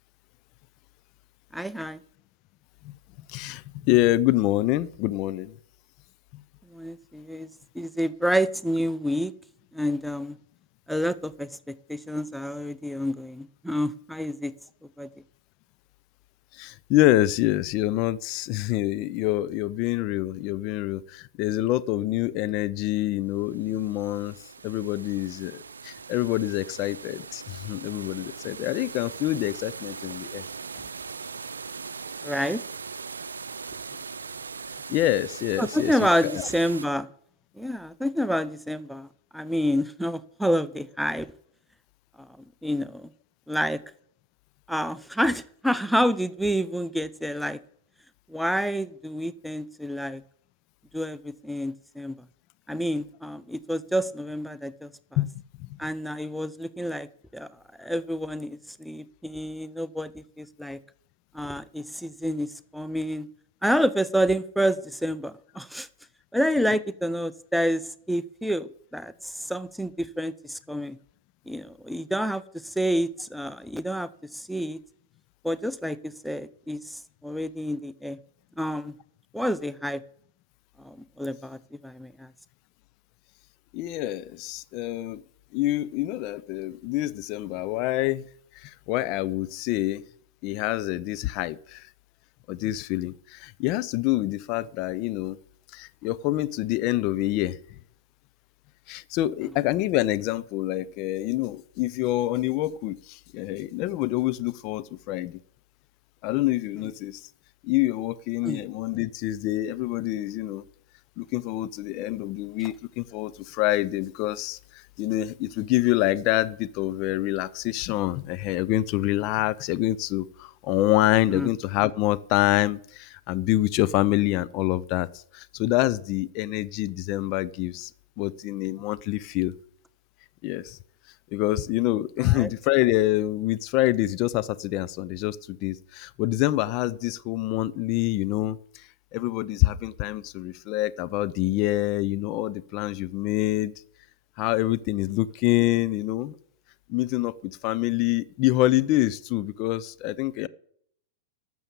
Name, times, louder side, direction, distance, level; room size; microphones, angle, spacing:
voice 1, 1.5-2.0 6.7-7.5 7.7-9.3 9.7-10.3 10.9-14.5 15.0-15.1 32.2-32.6 35.6-37.1 37.6-39.1 39.3-41.3 42.6-43.1 43.5-43.8 44.7-47.6 48.3-50.2 50.9-52.2 52.7-54.9 55.8-57.1 57.3-57.5 57.8-60.8 61.3-63.3 63.6-65.9 66.3-71.0 71.5-74.8 75.4-78.2 78.6-78.9 79.3-80.0 80.8-82.3 108.4-108.6 121.3-121.5 132.2-132.5, equal, ahead, 0.5 m, -28 dB
voice 2, 3.3-5.5 6.3-6.4 16.5-24.3 24.6-25.6 25.8-30.4 34.9-36.5 55.2-55.3 55.6-55.7 83.7-85.2 85.5-88.3 88.6-90.0 90.4-91.8 92.5-95.4 95.7-97.6 98.9-105.4 106.2-107.2 107.6-110.6 111.2-127.9 128.2-129.5 130.4-130.8 131.3-138.6 139.1-143.7 144.4-146.3 146.9-150.5, left 16 dB, 45° left, 0.5 m, -26 dB
sound 1, 23.3-36.9, right 5 dB, 85° right, 0.5 m, -40 dB
12.0 x 7.1 x 7.0 m
figure-of-eight pair, 100°, 0 cm